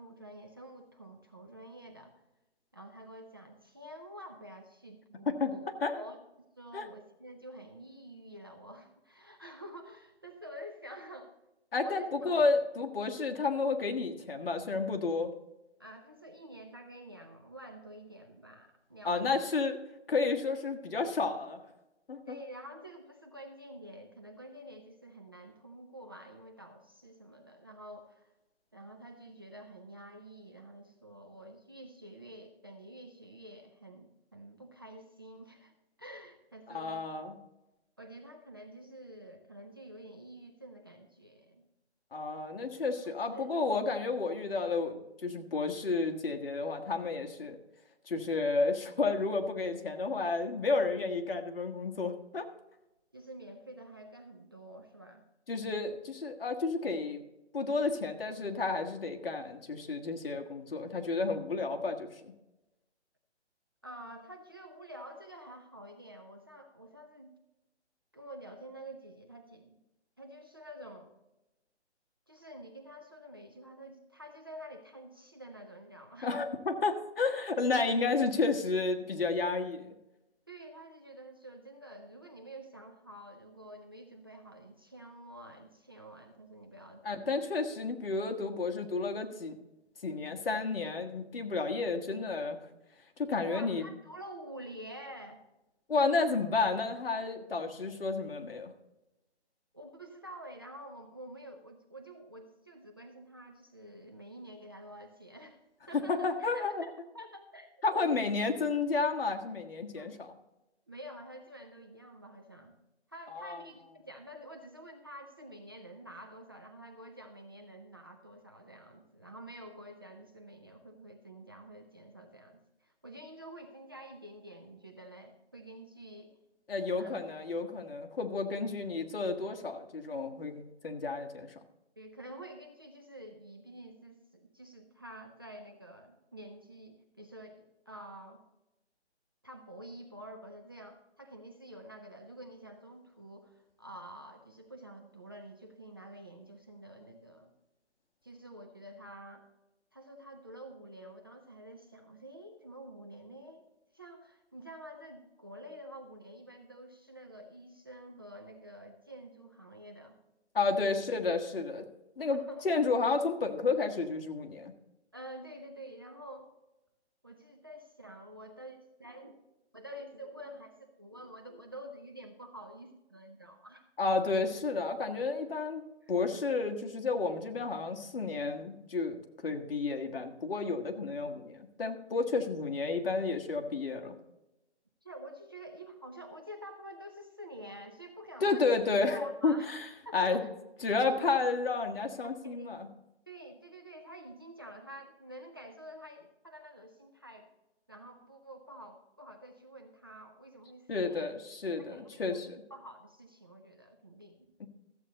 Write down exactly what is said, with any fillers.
生物专业，生物统筹专业的。然后他跟我讲，千万不要去读，我说我现在就很抑郁了，我，但是我在想，哎，但不过读博士他们会给你钱吧，虽然不多。啊，他说一年大概两万多一点吧。啊，那是可以说是比较少了。对，然后这个不是关键点，可能关键点就是很难通过吧，因为导师什么的，然后。然后他就觉得很压抑，然后说我越学越感觉越学越很很不开心。他说，啊，我觉得他可能就是可能就有点抑郁症的感觉。啊，那确实啊，不过我感觉我遇到的就是博士姐姐的话，他们也是，就是说如果不给钱的话，没有人愿意干这份工作。就是免费的还干很多是吧？就是就是啊，就是给。不多的钱，但是他还是得干，就是这些工作，他觉得很无聊吧，就是。啊，他觉得无聊，这个还好一点。我上我上次跟我聊天那个姐姐，她姐她就是那种，就是你跟她说的每一句话，她她就在那里叹气的那种，你知道吗？那应该是确实比较压抑。对，他就觉得说真的，如果你没有想好，如果你没准备好，你千万千万，他说你不要。哎，但确实，你比如读博士，读了个几几年，三年，你毕不了业，真的就感觉你。他读了五年。哇，那怎么办？那他导师说什么没有？我不知道哎，然后我我没有，我我就我就只关心他，就是每一年给他多少钱。他会每年增加吗？还是每年减少？没有，好像基本上都一样吧，好像。他他也没跟我讲，但是我只是问他，就是每年能拿多少，然后他给我讲每年能拿多少这样子，然后没有跟我讲就是每年会不会增加或者减少这样子。我觉得应该会增加一点点，你觉得嘞？会根据呃，有可能，有可能，会不会根据你做的多少，这种会增加减少？对，可能会根据就是你毕竟是就是他在那个年纪，比如说呃。他博一、博二、博三这样，他肯定是有那个的。如果你想中途啊、呃，就是不想读了，你就可以拿个研究生的那个。其实我觉得他，他说他读了五年，我当时还在想，我说诶，怎么五年呢？像你知道吗？在国内的话，五年一般都是那个医生和那个建筑行业的。啊，对，是的，是的，那个建筑好像从本科开始就是五年。嗯，对对对，然后。我就是在想，我到底来，我到底是问还是不问？我都我都有点不好意思了，你知道吗？啊，对，是的，感觉一般博士就是在我们这边好像四年就可以毕业，一般，不过有的可能要五年，但不过确实五年一般也是要毕业了。是，我就觉得一好像我记得大部分都是四年，所以不敢。对对对，哎，主要怕让人家伤心嘛。对对对对，他已经讲了，他能感受到他他的那种心态，然后不不不好不好再去问他为什么会。是的，是的，确实不好的事情，我觉得肯定。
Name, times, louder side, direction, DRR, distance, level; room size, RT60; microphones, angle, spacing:
voice 1, 0.0-2.2 2.7-6.2 6.6-11.3 11.8-12.4 15.8-19.4 22.3-28.3 28.7-37.0 38.0-41.7 43.0-43.5 53.1-55.2 63.8-67.3 68.1-69.8 70.2-71.1 72.3-76.3 80.5-87.3 93.5-95.4 99.7-105.6 105.9-108.2 110.0-110.1 110.9-112.8 113.1-126.4 126.9-127.2 132.0-138.4 139.4-147.5 148.2-149.4 149.9-153.7 153.9-160.2 160.7-160.9 162.3-162.7 165.1-166.5 167.2-169.3 169.7-173.9 174.2-174.3 176.0-176.1 185.0-188.7 189.1-189.7 190.0-190.5 192.2-192.7 193.3-197.5 197.9-201.3 201.8-204.5, right 1 dB, 20° right, 3 dB, 0.5 m, -49 dB
voice 2, 11.7-15.3 19.0-19.8 20.1-21.6 22.1-22.4 36.7-37.4 42.1-47.6 48.1-52.4 55.5-57.2 57.5-62.3 76.2-79.9 87.0-89.6 90.0-92.7 93.2-93.8 95.9-98.7 105.9-106.8 107.8-110.3 113.3-113.6 126.7-131.5 160.5-161.8 162.2-162.4 162.6-164.7 174.0-175.8 176.1-184.1 188.4-190.4 190.8-192.9 200.9-202.6 204.6-204.7, left 4 dB, 55° left, 4 dB, 1.5 m, -31 dB
14.0 x 7.9 x 4.0 m, 0.97 s
figure-of-eight pair, 160°, 34 cm